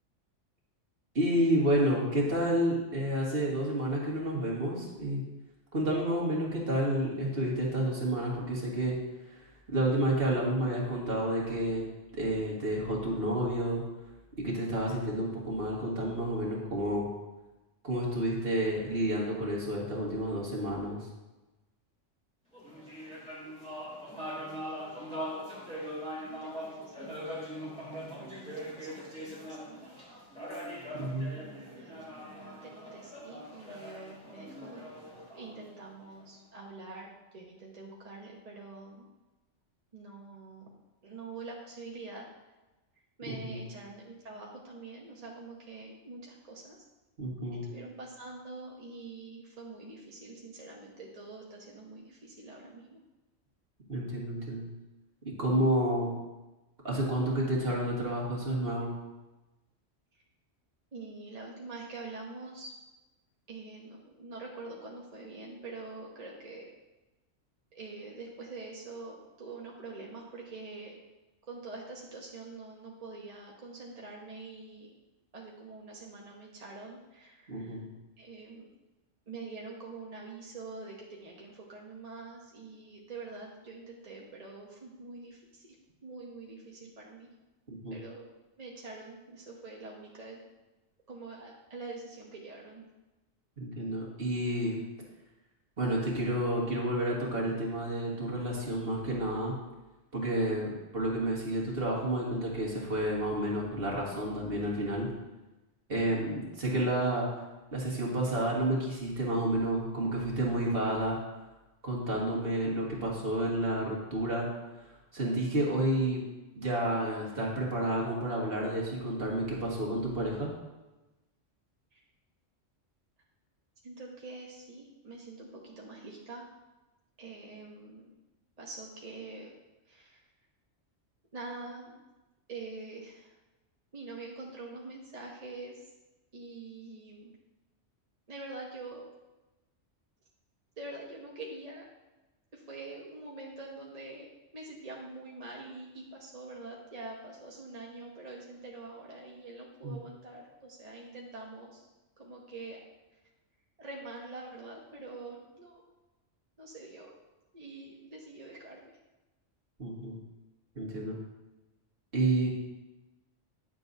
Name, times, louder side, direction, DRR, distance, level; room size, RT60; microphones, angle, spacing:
voice 1, 1.2-5.2 5.7-9.0 9.3-9.4 9.7-11.8 12.1-13.8 14.4-17.1 17.8-21.0 31.0-31.3 43.3-43.6 47.2-47.7 53.9-54.7 55.4-56.1 56.8-58.9 77.5-77.9 87.7-88.0 93.6-94.8 95.8-99.5 100.1-105.1 105.9-107.3 107.7-111.2 111.8-114.5 115.1-116.2 116.6-120.5 149.8-150.0 159.8-160.2 160.8-161.2 162.1-162.5, right 1 dB, 50° right, -3 dB, 1.9 m, -30 dB
sound 1, 22.5-36.2, equal, 5° left, 2.1 m, -42 dB
voice 2, 24.3-25.6 26.2-27.2 27.6-29.9 31.4-34.8 35.3-39.1 39.9-40.7 41.0-42.2 43.2-46.8 47.7-53.0 60.9-62.7 63.5-66.7 67.7-71.0 71.5-74.9 75.3-77.8 78.2-78.7 79.3-85.6 86.0-87.3 87.9-88.2 88.6-90.4 91.1-92.8 121.9-122.0 123.8-126.5 127.2-128.1 128.6-129.5 129.8-130.2 131.3-132.0 132.5-133.3 133.9-135.9 136.3-137.3 138.3-139.0 140.8-141.9 142.5-151.9 152.2-152.8 153.1-153.2 153.8-155.7 156.6-157.1 157.5-159.0, right 3 dB, 35° right, -2 dB, 0.9 m, -45 dB
9.9 x 6.7 x 2.7 m, 1.1 s
omnidirectional pair, 1.3 m